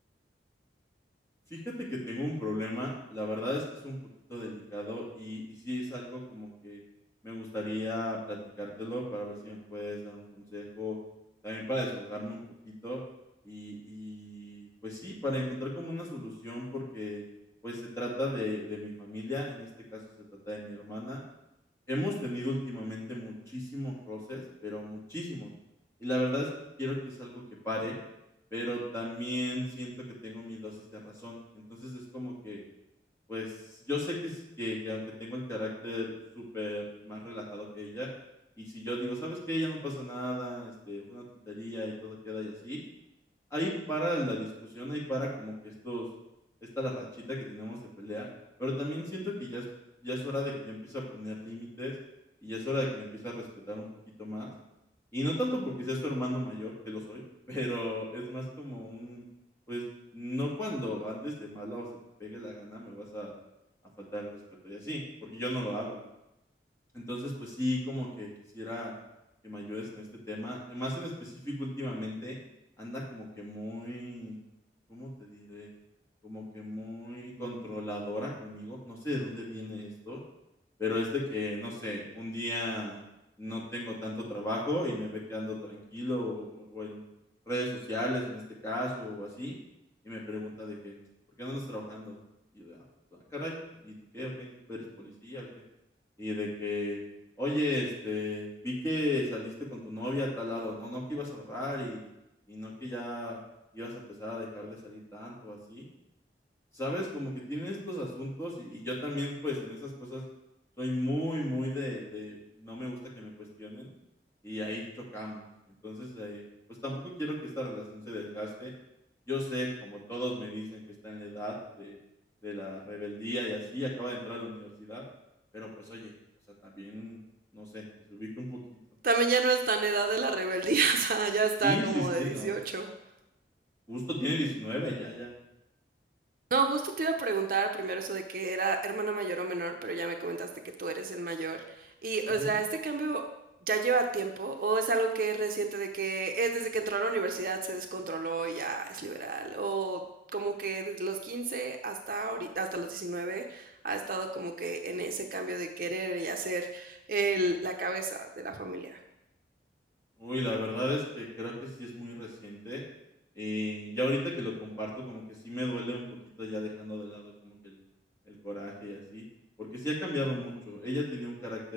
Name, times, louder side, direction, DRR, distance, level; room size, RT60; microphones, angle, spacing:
voice 1, 1.5-4.0 4.3-6.8 7.2-11.0 11.4-13.0 13.4-17.2 17.6-21.2 21.9-25.5 26.0-26.5 26.8-28.0 28.5-29.9 30.2-32.6 33.3-38.1 38.6-42.8 43.5-46.1 46.8-48.3 48.6-49.6 50.0-51.9 52.4-53.9 54.2-54.5 55.1-59.2 59.7-59.8 60.1-61.9 62.2-63.3 64.0-64.3 64.6-66.0 66.9-68.3 68.5-68.9 69.4-72.4 72.8-74.4 74.9-75.7 76.2-80.2 80.8-83.0 83.4-87.0 87.5-89.6 90.0-91.0 91.4-92.2 92.5-92.8 93.3-93.6 93.8-95.5 96.2-97.0 97.4-102.0 102.5-103.4 103.7-105.9 106.7-110.2 110.8-113.9 114.4-115.5 115.8-116.4 116.7-118.7 119.3-122.0 122.4-125.0 125.5-126.1 126.6-127.2 127.5-127.8 128.1-128.6 131.6-132.6 133.9-135.3 142.3-142.5 160.2-162.8 163.3-166.0 166.4-167.8 168.3-169.2 169.6-171.7, left 1 dB, 15° left, -5 dB, 2.1 m, -36 dB
voice 2, 129.0-132.9 136.5-140.5 140.8-143.2 143.7-150.0 150.3-159.0, right 3 dB, 50° right, 4 dB, 0.6 m, -30 dB
8.4 x 6.5 x 5.1 m, 0.89 s
head